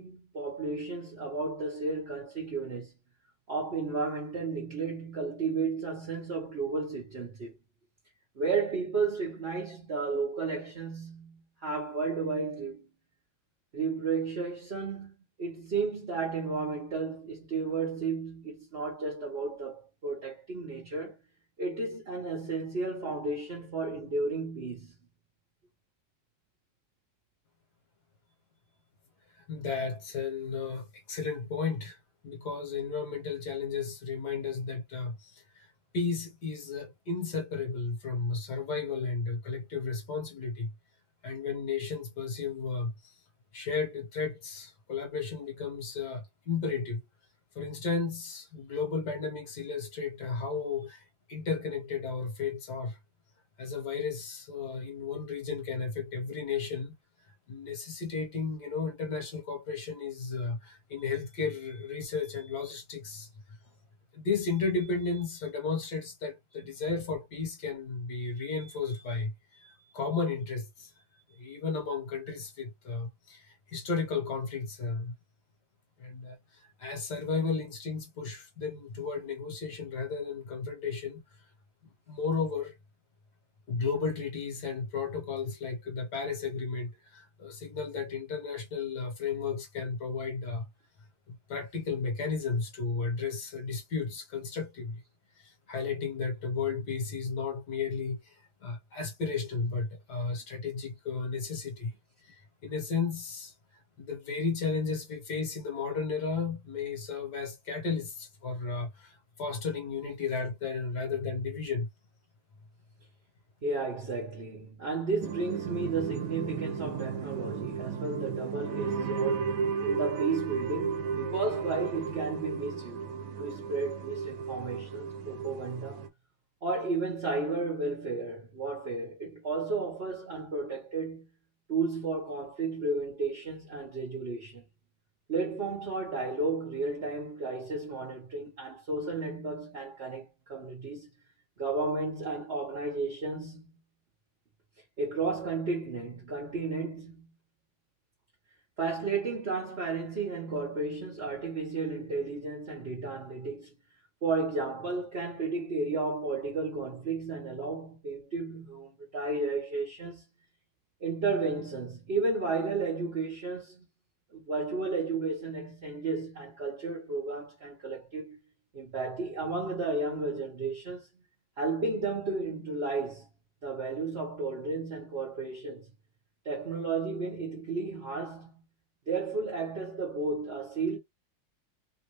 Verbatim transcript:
populations about the sheer consequences of environmental neglect cultivates a sense of global citizenship, where people recognize the local actions have worldwide re- repercussion. It seems that environmental stewardship is not just about the protecting nature; it is an essential foundation for enduring peace. That's an uh, excellent point because environmental challenges remind us that uh, peace is uh, inseparable from survival and uh, collective responsibility. And when nations perceive uh, shared threats, collaboration becomes uh, imperative. For instance, global pandemics illustrate how interconnected our fates are. As a virus uh, in one region can affect every nation, necessitating you know international cooperation is uh, in healthcare research and logistics. This interdependence demonstrates that the desire for peace can be reinforced by common interests, even among countries with uh, historical conflicts. Uh, and uh, as survival instincts push them toward negotiation rather than confrontation, moreover, global treaties and protocols like the Paris Agreement uh, signal that international uh, frameworks can provide uh, practical mechanisms to address uh, disputes constructively, highlighting that the world peace is not merely uh, aspirational but a strategic uh, necessity. In a sense, the very challenges we face in the modern era may serve as catalysts for uh, fostering unity rather than, rather than division. Yeah, exactly. And this brings me the significance of technology as well the double-edged sword in the peace building because while it can be misused to spread misinformation, propaganda, or even cyber welfare warfare, it also offers unprotected tools for conflict prevention and resolution. Platforms or dialogue, real-time crisis monitoring, and social networks can connect communities, governments, and organizations across continent, continents, facilitating transparency and corporations, artificial intelligence, and data analytics. For example, can predict area of political conflicts and allow preemptive humanitarian interventions. Even viral educations, virtual education exchanges, and cultural programs can collective empathy among the younger generations, helping them to internalize the values of tolerance and cooperation. Technology, when ethically harnessed, therefore acts as the both a shield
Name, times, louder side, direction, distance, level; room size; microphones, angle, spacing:
voice 1, 0.0-2.9 3.5-7.5 8.3-12.9 13.7-21.1 21.6-24.9 113.6-119.5 119.8-123.0 123.4-126.0 126.6-131.3 131.7-134.6 135.3-141.1 141.6-143.7 145.0-147.3 148.8-153.7 154.2-160.2 161.0-163.8 164.3-168.4 168.7-171.1 171.6-173.3 173.6-175.8 176.4-178.6 179.1-181.0, right 3 dB, 35° right, 1.1 m, -33 dB
voice 2, 29.5-32.0 32.2-35.7 35.9-40.7 41.2-43.1 43.5-47.0 47.6-51.0 51.3-53.0 53.6-56.9 57.5-63.3 64.1-70.9 71.4-75.1 76.0-76.4 76.8-81.2 82.1-82.7 83.7-90.6 91.5-95.0 95.4-98.3 98.6-101.9 102.2-103.5 104.0-111.9, left 5 dB, 55° left, 1.6 m, -34 dB
sound 1, 115.2-126.1, right 6 dB, 70° right, 1.3 m, -34 dB
3.5 x 2.5 x 3.1 m
omnidirectional pair, 2.4 m